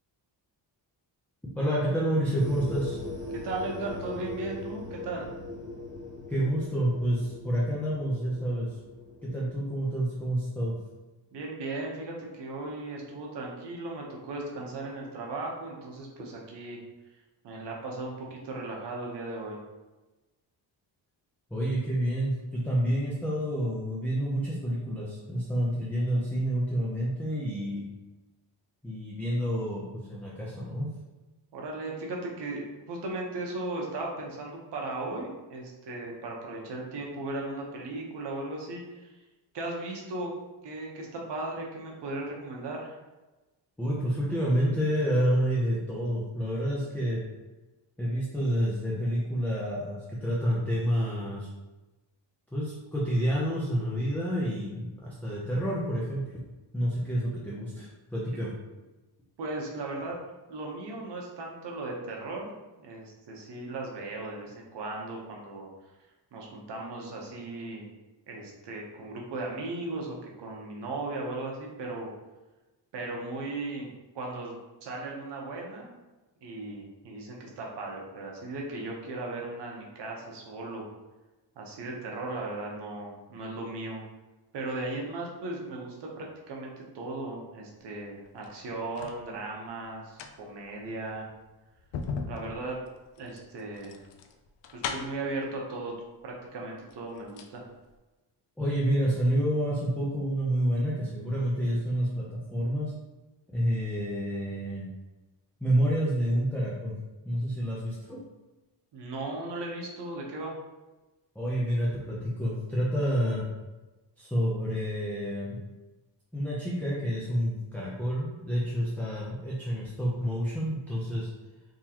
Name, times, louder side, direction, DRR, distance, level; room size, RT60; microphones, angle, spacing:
voice 1, 1.6-3.0 6.3-8.8 9.2-10.7 21.5-27.9 28.8-30.9 43.8-47.2 48.0-51.5 52.5-56.4 56.7-58.6 98.6-102.9 103.5-104.9 105.6-106.9 107.2-108.2 111.4-113.5 114.2-115.6 116.3-121.3, equal, 5° left, -7 dB, 0.4 m, -29 dB
sound 1, 2.4-9.5, left 2 dB, 25° right, 1.0 m, -40 dB
voice 2, 3.3-5.3 11.3-16.8 17.4-19.6 31.5-39.1 39.5-40.3 40.6-43.0 59.4-62.5 62.8-65.7 66.3-67.9 68.3-72.1 72.9-73.9 74.1-74.5 74.8-75.9 76.4-80.8 81.6-84.0 84.5-91.3 92.2-92.8 93.2-94.0 94.7-95.9 96.2-97.7 108.9-110.6, right 2 dB, 70° right, -1 dB, 0.9 m, -37 dB
sound 2, 88.3-89.2 89.9-95.3 96.3-96.4 96.8-97.6 97.9-98.0, left 5 dB, 80° left, 0.5 m, -39 dB
3.7 x 2.9 x 2.8 m, 1.1 s
wide cardioid pair, 155°, 44 cm